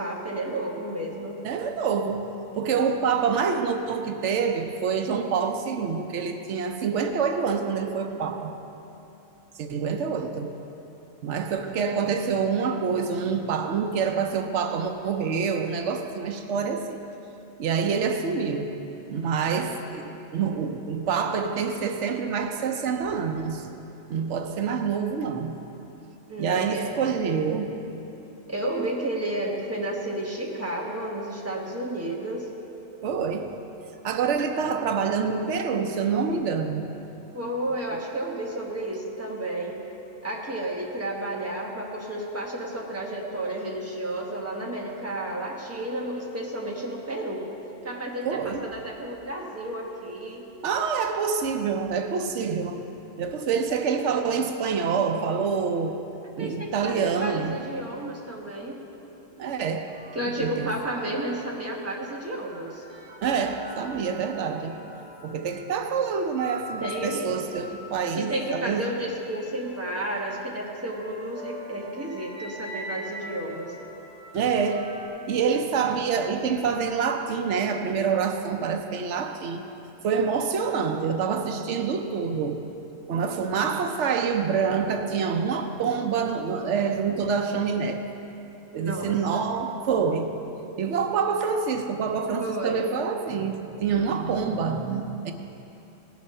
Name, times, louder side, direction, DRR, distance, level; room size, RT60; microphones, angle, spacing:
voice 1, 0.0-1.4 26.3-27.0 28.5-32.5 37.3-39.8 40.2-47.5 47.8-50.4 56.4-58.8 60.1-62.8 66.8-67.4 68.1-73.7 88.7-89.4 92.4-92.9, right 1 dB, 15° right, -2 dB, 1.3 m, -32 dB
voice 2, 1.4-8.5 9.6-10.6 11.2-17.0 17.6-18.8 19.1-23.7 24.1-25.6 26.4-27.8 33.0-33.5 34.0-36.9 48.3-48.7 50.6-52.9 53.2-56.0 56.4-57.6 59.4-59.9 60.4-60.7 63.2-64.8 65.2-68.8 74.3-74.9 75.3-79.6 80.0-82.7 83.1-88.0 88.7-90.3 90.8-95.3, right 6 dB, 85° right, 6 dB, 1.0 m, -26 dB
Hatching Ambient, 59.9-61.7 62.3-75.1, equal, 65° right, 1.9 m, -44 dB
17.5 x 6.2 x 5.4 m, 2.9 s
omnidirectional pair, 1.2 m